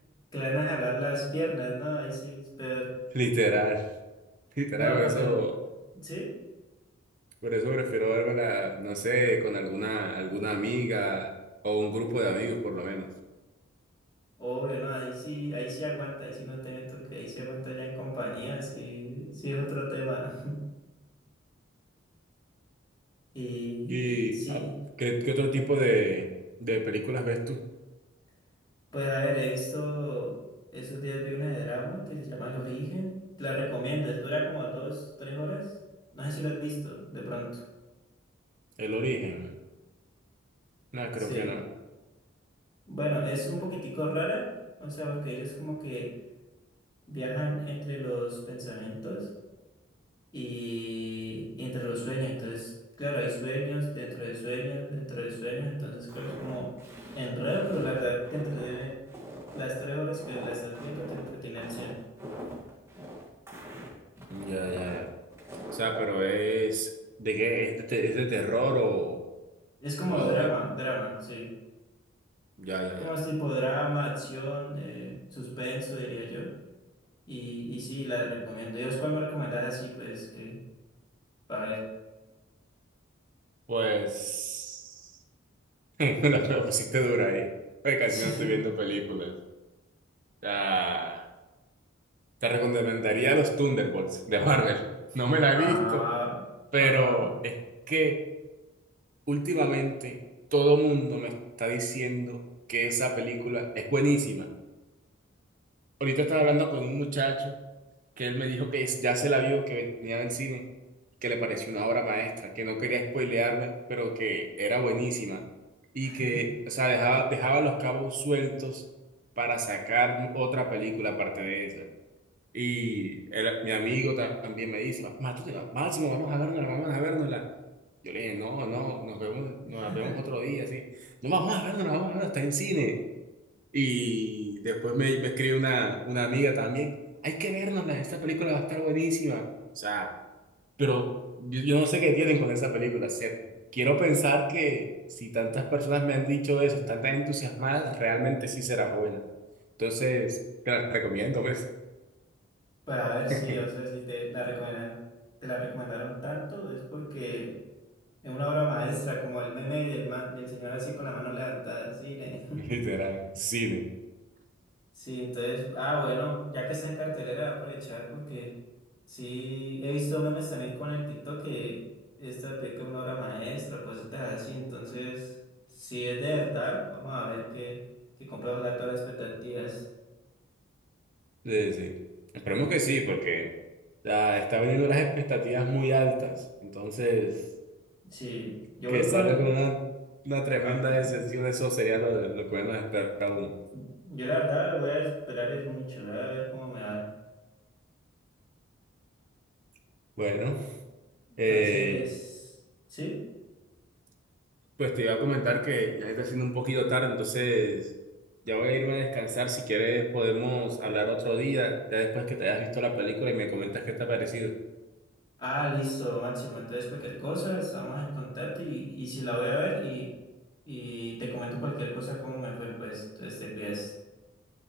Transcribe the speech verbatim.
que le van a jalar las piernas, ¿no? Ahí sí, pero Literal, literal, por no, pero eso, sí, por eso prefiero verla, no sé, con alguna, alguna amiga o un grupo de amigos por lo menos. obvio, no, ahí sí, ahí sí aguanta, ahí sí no te miento que ahí sí aguanta ya en compañía, sí, sí es otro tema. Y ¿Y ah, sí, qué, qué otro tipo de, de películas ves tú? pues a ver, he visto, esos días vi una de drama que se llama El Origen, te la recomiendo, es dura como dos, tres horas, no sé si lo has visto, de pronto. El origen. No, creo que no. Sí. Bueno, es un poquitico rara, o sea, porque ellos como que viajan entre los pensamientos y, y entre los sueños. Entonces, claro, hay sueños dentro de sueños, dentro de sueños. Entonces, claro, es como enredo, pero la verdad te entretiene. Las tres horas que la estás viendo te entretiene al cien. Ya, ya, ya. O sea, pero es... ¿De qué? ¿Es de, es de terror o...? Es como drama, o... drama, sí. Ya, ya, Como es ya. tipo drama, acción, eh, suspenso, diría yo. Y, y sí, la recomiendo. Yo os puedo recomendar así, pues, que, para ver. Pues... La me pusiste dura ahí. Pues casi no estoy viendo películas. Ah, te recomendaría los Thunderbolts de Marvel. No me la he visto, Ajá, pero ajá. es que últimamente todo mundo me está diciendo que esa película es buenísima. Ahorita estaba hablando con un muchacho que él me dijo que ya se la vio, que venía del cine, que le pareció una obra maestra, que no quería spoilearme, pero que era buenísima y que, o sea, dejaba, dejaba los cabos sueltos para sacar otra película aparte de esa. Y el- mi amigo ta- también me dice, Máximo, Máximo, vamos a vernosla, vamos a vernosla. Yo le dije, no, no, nos vemos, nos vemos otro día, sí. No, vamos a vernosla, vamos a vernosla, está en cine. Y después me, me escribe una, una amiga también, hay que vernosla, esta película va a estar buenísima. O sea, pero yo, yo no sé qué tienen con esa película. O sea, quiero pensar que si tantas personas me han dicho eso, están tan entusiasmadas, realmente sí será buena. Entonces, te la recomiendo, pues. Para ver si, o sea, si te la recomendaron, te la recomendaron tanto, es porque es una obra maestra, como el meme del, ma- del señor así con la mano levantada, cine. Literal, cine. Sí, entonces, ah, bueno, ya que está en cartelera, voy a aprovechar porque sí, he visto memes también con el TikTok que esta película es una obra maestra, cositas así, entonces, si es de verdad, vamos a ver que, que cumpla ojalá todas las expectativas. Sí, sí. Esperemos que sí, porque ya está veniendo las expectativas muy altas. Entonces, Sí, yo que voy salga con por, una, una tremenda decepción, eso sería lo, lo que menos espera uno. yo la verdad voy a esperar es mucho, voy a ver cómo me va. Bueno, eh, Entonces, sí, pues te iba a comentar que ya está siendo un poquito tarde, entonces ya voy a irme a descansar. Si quieres, podemos hablar otro día, ya después que te hayas visto la película y me comentas qué te ha parecido. ah, listo, Máximo. Entonces, cualquier cosa, estamos en contacto y, y si la voy a ver y, y te comento cualquier cosa, cómo me fue, pues, entonces te cuidas.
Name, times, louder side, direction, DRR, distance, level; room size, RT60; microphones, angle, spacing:
voice 1, 0.3-2.9 4.7-5.4 5.9-6.3 14.4-20.6 23.3-24.7 28.9-30.3 30.7-35.7 36.1-37.6 41.2-41.5 42.9-44.5 44.8-46.1 47.1-49.3 50.3-56.7 57.1-58.9 59.5-61.9 69.8-71.5 73.0-76.5 77.3-80.6 81.5-81.8 88.1-88.5 95.5-96.4 96.8-97.3 116.0-116.4 129.6-130.1 152.9-155.0 155.4-157.5 158.2-162.6 164.9-168.5 169.1-171.8 172.2-175.3 175.8-177.8 178.3-179.8 188.1-189.4 190.6-191.1 193.7-197.0 201.5-202.5 202.9-203.1 215.4-220.1 220.7-223.9, equal, 20° left, -5 dB, 3.3 m, -33 dB
voice 2, 3.1-3.8 4.6-5.5 7.4-11.3 11.6-13.1 23.9-24.6 25.0-26.3 26.6-27.6 38.8-39.5 40.9-41.6 64.3-65.1 65.7-66.9 67.2-69.2 70.1-70.5 72.6-73.1 83.7-85.0 86.0-87.5 87.8-89.3 90.4-91.2 92.4-94.8 95.1-96.0 96.7-97.5 97.9-98.1 99.3-100.2 100.5-101.3 101.6-102.4 102.7-104.5 106.0-107.5 108.2-110.6 111.2-115.4 115.9-118.8 119.4-121.9 122.5-127.4 128.0-130.8 131.2-133.0 133.7-136.9 137.2-139.4 139.8-140.1 140.8-143.3 143.7-144.9 145.2-149.2 149.8-150.4 150.6-151.6 153.3-153.6 162.6-163.8 181.4-181.9 182.5-183.5 184.0-186.4 186.6-187.3 188.9-189.8 190.2-193.5 200.2-200.6 201.4-202.1 204.8-207.9 208.4-214.5, right 2 dB, 40° right, 3 dB, 1.2 m, -28 dB
Walk footsteps, 56.1-66.0, equal, 15° right, 1.8 m, -43 dB
11.0 x 6.7 x 4.5 m, 1.1 s
head